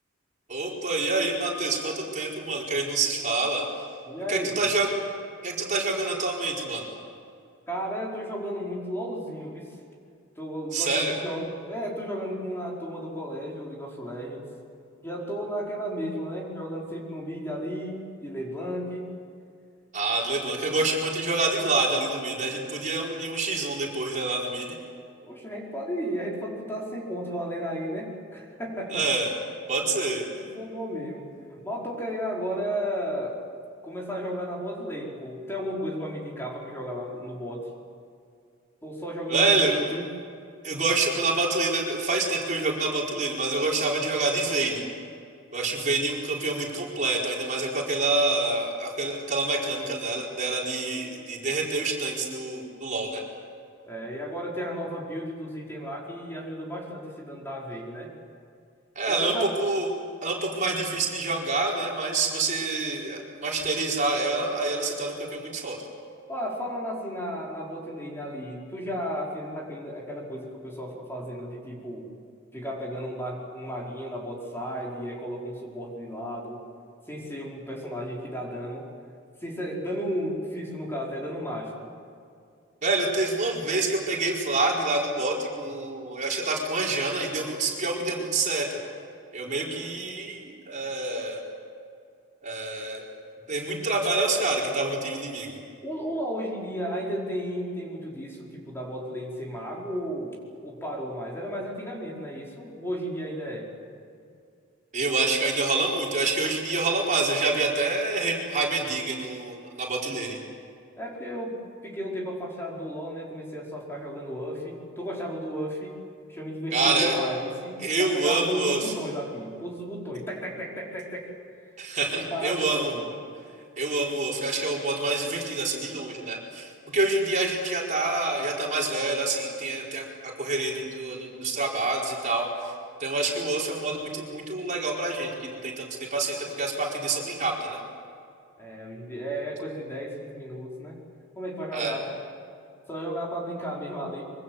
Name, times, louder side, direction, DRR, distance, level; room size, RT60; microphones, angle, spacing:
voice 1, 0.5-3.7 4.3-4.9 5.4-6.9 10.7-11.2 19.9-24.8 28.9-29.3 29.7-30.2 39.3-39.8 40.6-44.8 45.5-53.2 59.0-59.9 60.2-65.8 82.8-88.8 89.3-91.4 92.4-93.0 93.5-95.6 104.9-110.4 116.7-117.2 117.8-118.9 121.8-122.9 123.8-132.7 133.0-137.8 141.7-141.9, right 3 dB, 40° right, -2 dB, 4.6 m, -27 dB
voice 2, 4.1-4.7 7.7-9.7 10.4-14.5 15.0-19.0 25.2-29.1 30.3-33.4 33.8-37.7 38.8-40.0 53.9-58.1 59.1-59.6 66.3-72.1 72.5-76.6 77.1-78.9 79.4-81.9 95.8-103.7 111.0-115.9 116.3-121.2 122.1-123.1 138.6-141.0 141.3-142.1 142.9-144.2, equal, 10° left, -2 dB, 4.8 m, -34 dB
25.5 x 24.5 x 7.9 m, 2.3 s
head